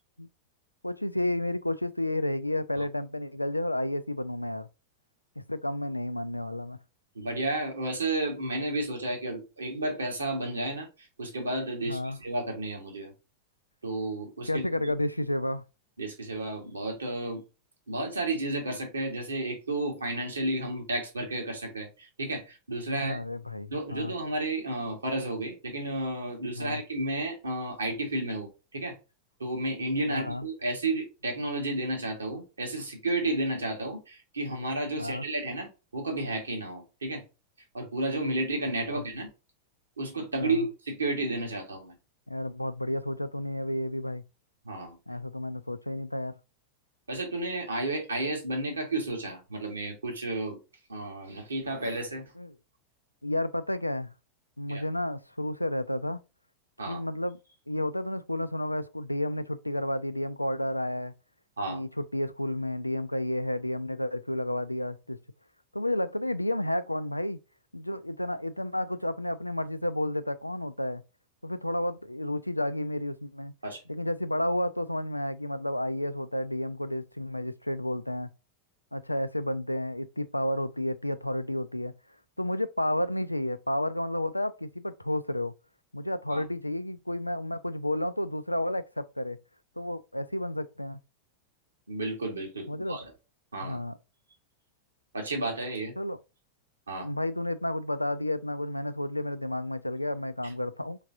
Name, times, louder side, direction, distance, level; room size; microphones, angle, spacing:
voice 1, 0.8-4.7 5.4-6.8 11.8-12.2 14.5-15.6 22.9-24.1 26.5-26.8 30.1-30.4 35.0-35.3 38.9-39.0 40.4-40.6 42.3-44.2 45.1-46.3 52.4-52.5 53.2-54.1 54.6-56.2 56.9-57.4 57.7-61.1 61.7-65.2 65.7-67.4 67.7-71.0 71.4-73.5 73.9-78.3 78.9-81.9 82.4-85.5 85.9-89.4 89.8-91.0 92.7-93.0 93.6-94.0 96.0-96.2 97.0-101.0, left 1 dB, 85° left, 0.3 m, -31 dB
voice 2, 7.1-10.9 11.2-13.1 13.8-14.8 16.0-17.4 17.9-23.2 23.7-28.5 28.7-29.0 29.4-37.2 37.7-39.3 40.0-41.9 44.6-45.0 47.1-50.6 50.9-52.2 54.7-54.8 56.8-57.0 61.6-61.8 73.6-73.8 86.3-86.4 91.9-93.1 93.5-93.8 95.1-95.9 96.9-97.1 100.4-100.5, right 2 dB, 75° right, 1.4 m, -32 dB
3.9 x 3.5 x 2.6 m
figure-of-eight pair, 90°, 0 cm